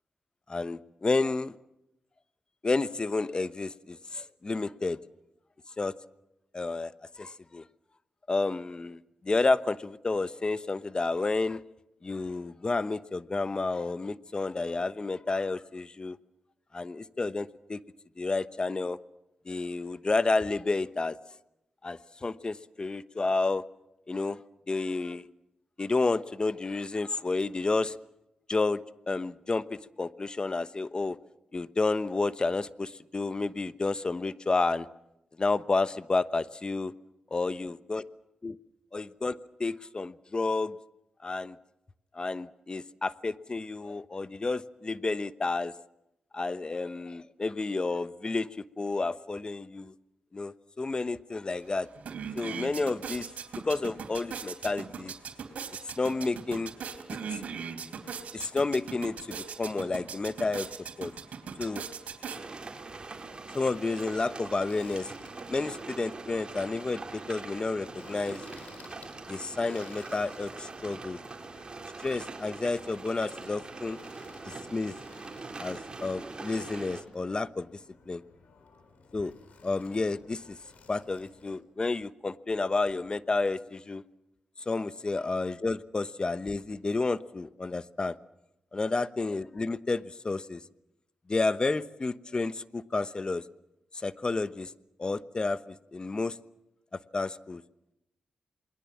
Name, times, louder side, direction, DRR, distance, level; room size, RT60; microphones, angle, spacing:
voice 1, 0.5-1.5 2.6-5.0 5.8-5.9 6.5-6.9 7.2-7.6 8.3-11.6 12.0-16.2 16.7-17.8 18.2-19.0 19.4-21.2 21.8-23.6 24.1-24.4 24.7-25.3 25.8-27.9 28.5-28.8 29.1-31.2 31.5-34.9 35.4-36.9 37.3-38.0 38.4-38.6 38.9-40.8 41.2-41.6 42.1-45.7 46.3-48.5 48.8-49.9 50.3-51.9 52.3-53.3 53.7-55.1 56.0-56.7 57.1-57.4 58.3-60.7 61.0-61.1 61.6-61.8 63.5-65.1 65.5-68.4 69.3-71.2 72.0-74.0 74.4-74.9 75.6-77.7 78.1-78.2 79.1-79.3 79.6-80.4 80.9-84.0 84.7-88.1 88.7-90.6 91.3-93.4 94.0-94.7 95.0-96.4 97.1-97.6, left 3 dB, 40° left, 14 dB, 1.1 m, -30 dB
sound 1, 51.5-51.6 51.9-62.8, right 6 dB, 75° right, 3.4 m, -40 dB
sound 2, 62.3-77.0, right 3 dB, 40° right, 4.2 m, -43 dB
sound 3, 64.7-81.6, left 4 dB, 80° left, 4.1 m, -56 dB
28.0 x 21.0 x 7.4 m, 0.88 s
cardioid pair, 50°, 2 cm